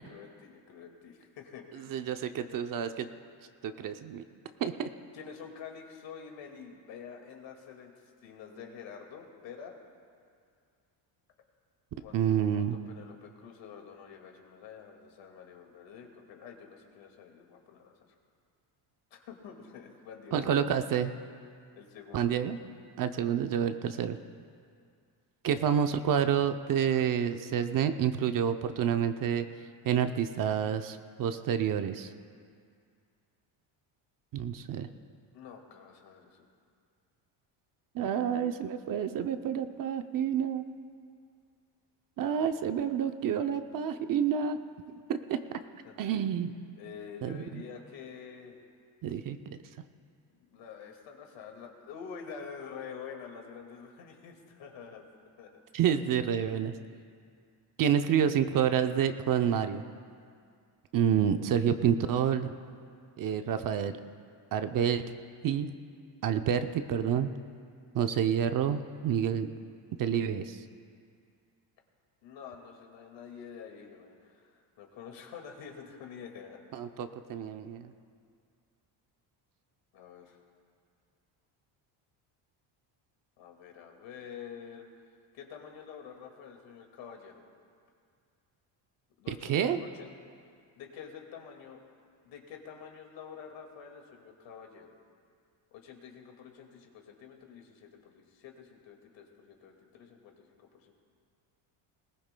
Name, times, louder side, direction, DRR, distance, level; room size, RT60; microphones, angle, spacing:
voice 1, 0.0-1.9 5.1-9.7 12.0-17.9 19.1-20.6 21.8-22.3 35.3-36.5 45.8-46.0 46.8-48.6 49.1-49.2 50.3-55.1 55.4-55.6 72.2-76.6 79.9-80.4 83.4-84.9 85.3-87.4 89.2-90.1 90.8-91.8 92.2-95.0 95.7-100.9, left 7 dB, 70° left, 2 dB, 2.1 m, -47 dB
voice 2, 1.9-3.1 3.6-4.2 4.6-4.9 12.1-12.8 20.3-21.1 22.1-22.6 23.0-24.2 25.4-29.5 29.8-32.1 34.3-34.9 37.9-40.7 42.2-44.6 45.1-45.6 46.0-46.5 47.2-47.6 49.0-49.4 55.7-56.7 57.8-59.8 60.9-62.5 63.2-63.9 64.5-65.0 65.4-65.7 66.2-67.3 67.9-69.5 70.0-70.6 76.7-77.9 89.3-89.8, right 8 dB, 45° right, 8 dB, 0.6 m, -28 dB
20.5 x 18.0 x 2.2 m, 2.2 s
cardioid pair, 135°, 47 cm